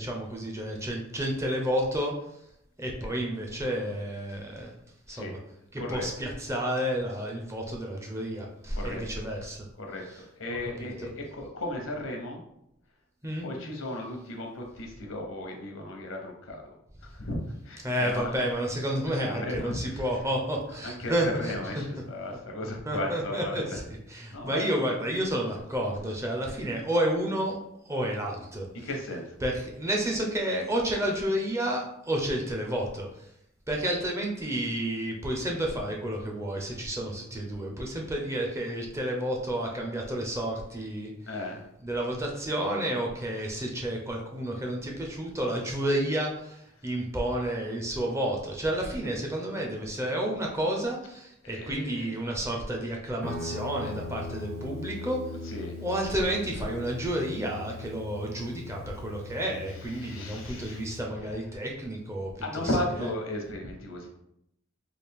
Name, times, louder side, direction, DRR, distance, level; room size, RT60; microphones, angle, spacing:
voice 1, 0.0-2.2 2.8-4.7 5.1-5.4 5.7-9.7 10.8-10.9 13.2-13.5 17.8-21.8 22.9-27.6 27.9-28.7 29.4-33.3 33.7-41.1 41.8-55.4 55.8-62.6 63.0-63.1, right 1 dB, 15° right, 0 dB, 0.4 m, -30 dB
voice 2, 10.4-12.4 13.4-16.7 17.0-17.4 17.6-18.4 19.2-20.1 20.8-23.8 24.3-24.7 28.7-29.2 41.3-41.6 46.8-46.9 51.4-52.1 55.4-55.8 59.7-60.8 61.1-61.3 62.4-64.1, left 1 dB, 90° left, 2 dB, 0.7 m, -35 dB
Guitar, 53.2-61.1, left 3 dB, 50° right, 0.8 m, -40 dB
3.2 x 2.4 x 3.4 m, 0.78 s
head